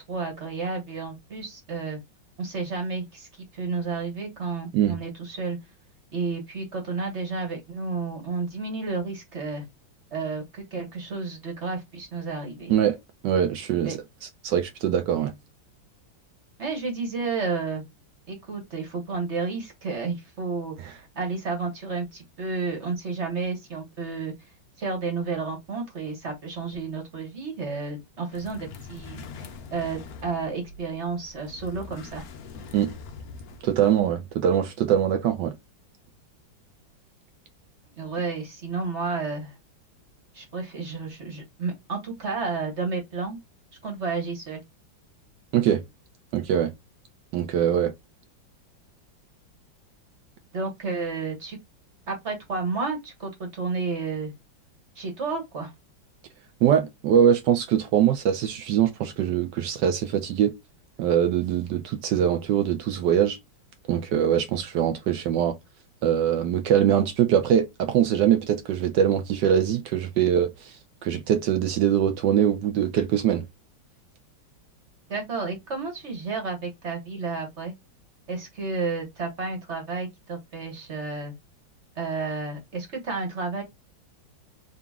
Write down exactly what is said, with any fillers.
trop agréable et en plus, euh, on ne sait jamais ce qui peut nous arriver quand on Mm. est tout seul. Et puis, quand on a des gens avec nous, on diminue le risque euh, euh, que quelque chose de grave puisse nous arriver. Ouais, ouais, je suis, c'est Mais, c'est vrai que je suis plutôt d'accord, ouais. mais je disais, euh, écoute, il faut prendre des risques, euh, il faut aller s'aventurer un petit peu. On ne sait jamais si on peut faire des nouvelles rencontres et ça peut changer notre vie euh, en faisant des petits euh, euh, expériences euh, solo comme ça. Mm. Totalement, ouais. Totalement, je suis totalement d'accord, ouais. Ouais, sinon, moi, euh, je préfère, je, je- je- mais en tout cas, euh, dans mes plans, je compte voyager seule. Ok, ok, ouais. Donc, euh, ouais. Donc, euh, tu, après trois mois, tu comptes retourner euh, chez toi, quoi. Ouais, ouais, ouais, je pense que trois mois, c'est assez suffisant. Je pense que je, que je serai assez fatigué euh, de, de, de toutes ces aventures, de tout ce voyage. Donc, euh, ouais, je pense que je vais rentrer chez moi, euh, me calmer un petit peu. Puis après, après on sait jamais, peut-être que je vais tellement kiffer l'Asie que je vais, euh, que j'ai peut-être euh, décidé de retourner au bout de quelques semaines. D'accord. Et comment tu gères avec ta vie là après? Est-ce que tu n'as pas un travail qui t'empêche euh, euh, est-ce que tu as un travail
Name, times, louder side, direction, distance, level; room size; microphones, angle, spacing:
voice 1, 0.0-2.0 2.4-3.3 3.5-5.6 6.1-9.6 10.1-12.7 13.8-14.0 16.6-17.8 18.3-24.3 24.8-29.2 29.7-32.3 38.0-39.5 40.3-43.4 43.8-44.6 50.5-51.6 52.1-54.3 55.0-55.7 75.1-77.7 78.3-81.3 82.0-83.6, right 4 dB, 40° right, 1.4 m, -31 dB
voice 2, 13.2-14.0 14.4-15.3 20.8-20.9 32.7-32.9 33.6-35.5 45.5-45.8 46.3-46.7 47.3-47.9 56.6-60.5 61.0-63.4 63.9-65.6 66.0-70.7 71.0-73.4, right 9 dB, 75° right, 1.1 m, -22 dB
rolling chair, 28.3-34.0, left 4 dB, 70° left, 0.9 m, -43 dB
3.9 x 2.8 x 3.5 m
omnidirectional pair, 2.2 m